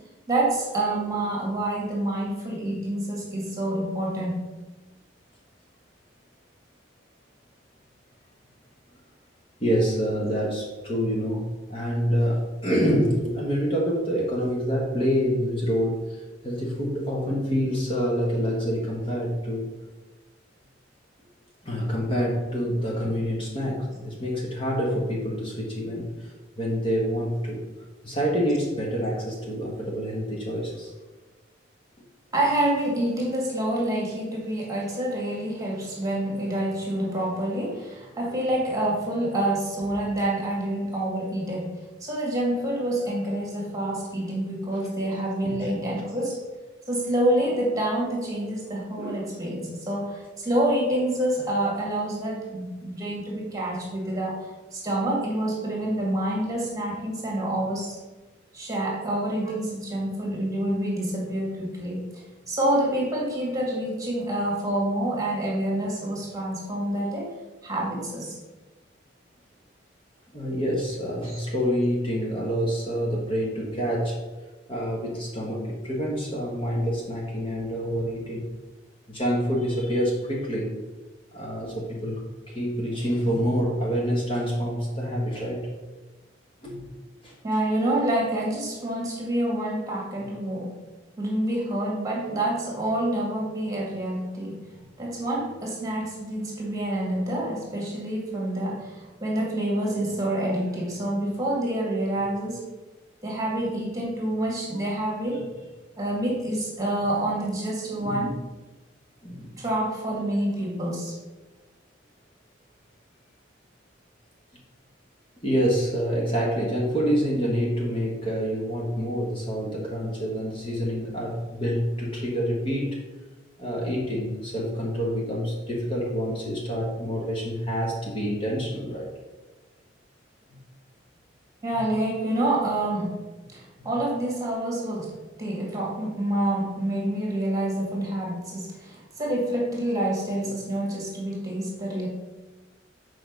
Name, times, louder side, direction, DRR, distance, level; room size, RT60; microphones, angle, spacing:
voice 1, 0.3-4.5 32.3-46.4 46.9-58.0 58.5-67.3 67.6-68.4 71.2-71.4 87.4-90.8 91.2-94.7 95.0-102.6 103.2-105.4 106.0-108.4 109.6-111.2 131.6-133.2 133.5-142.1, right 1 dB, 20° right, -3 dB, 2.0 m, -27 dB
voice 2, 9.6-19.7 21.6-26.3 26.6-27.6 28.0-30.9 45.1-45.2 45.4-45.7 49.0-49.3 70.3-74.2 74.7-78.5 79.1-80.7 81.3-85.7 86.6-86.8 87.2-87.3 108.0-108.3 109.2-109.6 115.4-123.0 123.6-129.1, equal, 30° left, -3 dB, 1.4 m, -27 dB
7.0 x 4.9 x 5.3 m, 1.2 s
head